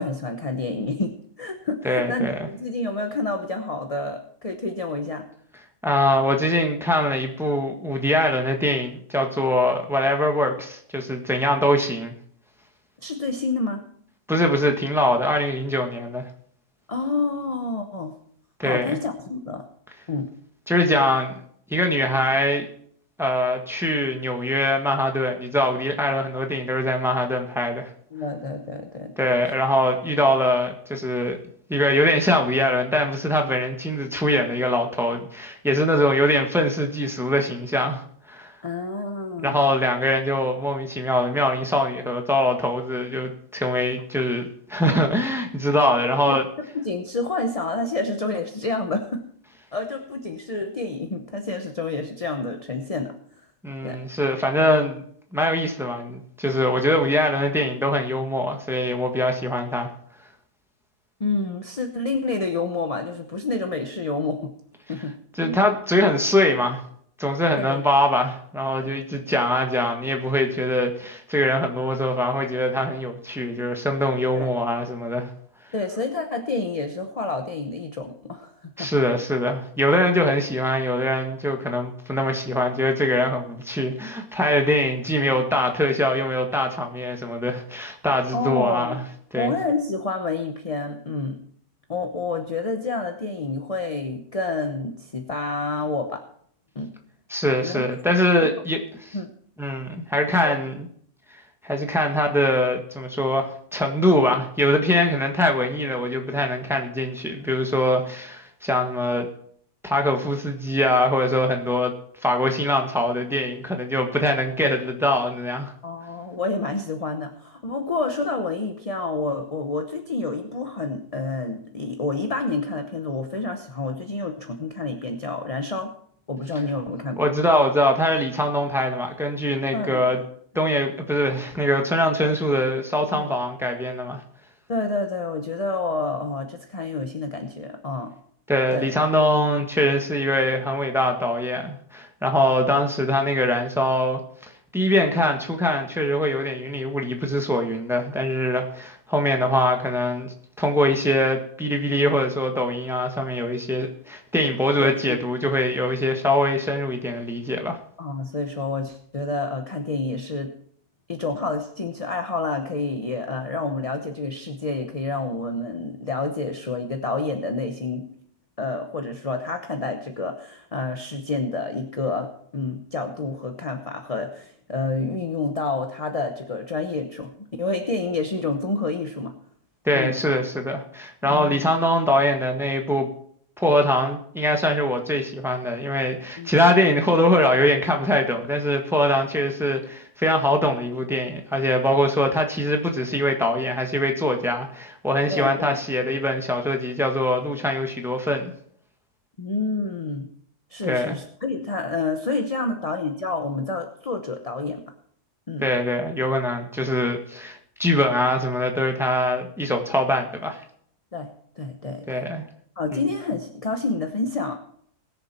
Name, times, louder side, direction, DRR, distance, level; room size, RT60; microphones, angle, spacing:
voice 1, 0.0-5.3 13.0-13.8 16.9-18.2 18.6-19.6 20.1-20.3 28.1-29.1 38.6-39.6 46.3-46.4 46.7-49.2 49.7-53.1 53.8-54.0 61.2-64.5 64.9-65.2 65.4-65.6 67.6-67.8 68.8-68.9 74.3-74.5 75.7-78.9 88.3-89.0 89.4-91.4 91.9-96.2 96.7-96.9 97.6-97.8 98.4-98.5 99.1-99.3 100.4-100.6 115.8-125.9 126.3-127.3 129.7-130.3 133.1-133.3 134.7-138.1 138.7-138.9 142.7-142.8 154.8-155.2 158.0-160.5 161.1-168.1 168.6-177.3 177.6-179.4 179.9-180.1 181.2-181.6 186.4-186.5 195.3-195.8 199.4-200.3 200.7-204.8 205.5-205.6 211.1-211.3 211.6-212.3 212.8-214.5, left 3 dB, 30° left, 5 dB, 0.7 m, -28 dB
voice 2, 1.8-2.3 5.8-12.1 14.3-16.3 18.6-19.0 20.7-21.4 21.7-22.6 23.2-27.9 29.2-31.4 31.7-38.0 38.3-38.5 39.4-46.4 53.6-55.0 55.3-59.9 65.4-66.8 67.2-75.3 78.8-89.0 89.3-89.5 97.3-99.2 99.6-100.9 101.6-109.3 109.8-111.9 112.2-115.7 127.2-130.2 130.5-134.2 138.5-144.2 144.7-157.8 179.8-183.1 183.6-198.4 200.8-201.2 205.6-210.6 212.1-212.4 212.9-213.0, left 1 dB, ahead, 2 dB, 1.3 m, -23 dB
20.5 x 7.0 x 4.3 m, 0.63 s
omnidirectional pair, 1.6 m